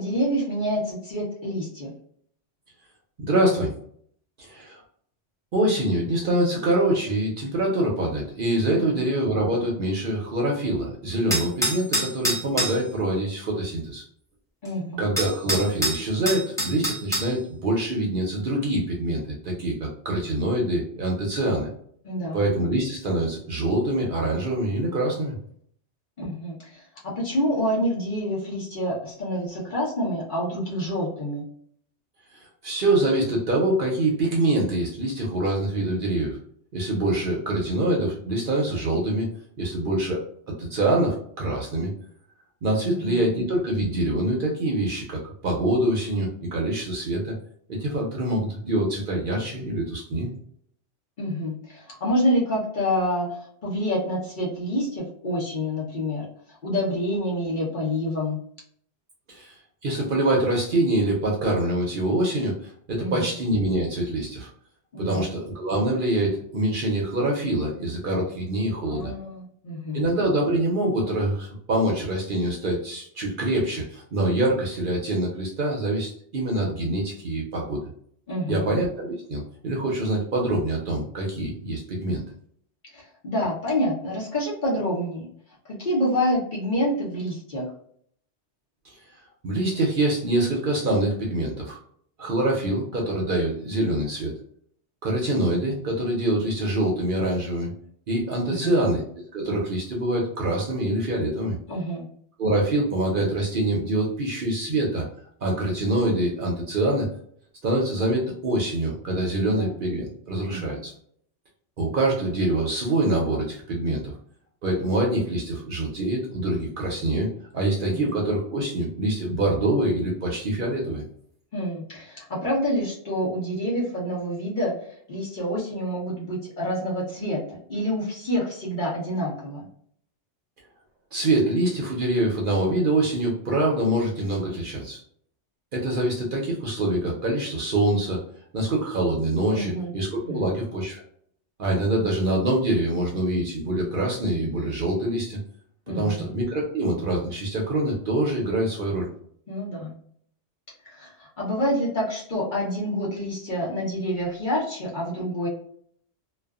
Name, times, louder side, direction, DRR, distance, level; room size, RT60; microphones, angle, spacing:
voice 1, 0.0-1.9 8.7-9.0 14.6-15.0 22.0-22.4 26.2-31.4 42.8-43.2 51.2-56.2 56.6-58.4 63.0-63.2 64.9-65.3 68.8-70.0 78.3-78.7 82.9-85.3 85.8-87.7 98.4-98.9 101.7-102.1 109.6-109.7 110.5-110.8 117.9-118.1 121.5-124.7 125.1-129.7 139.5-139.9 140.2-140.5 145.9-146.2 149.5-149.9 150.9-155.5, equal, 45° left, -5 dB, 1.0 m, -27 dB
voice 2, 3.2-3.7 4.4-4.8 5.5-14.0 15.0-21.7 22.3-25.3 32.3-36.4 36.7-39.3 39.6-40.2 40.6-41.9 42.6-47.3 47.7-50.3 59.3-59.6 59.8-64.5 65.0-69.1 69.9-77.8 78.5-82.2 88.8-89.0 89.4-91.8 92.2-94.3 95.0-97.7 98.1-99.0 99.3-101.6 102.4-105.1 105.4-107.1 107.6-110.9 111.8-114.1 114.6-121.0 131.1-135.0 135.7-138.2 138.5-141.0 141.6-145.4 145.9-149.1, right 1 dB, 55° right, -2 dB, 0.7 m, -25 dB
sound 1, 11.3-12.8 14.6-14.7 15.2-17.3, right 1 dB, 5° left, 0.8 m, -26 dB
2.5 x 2.3 x 2.3 m, 0.63 s
omnidirectional pair, 1.2 m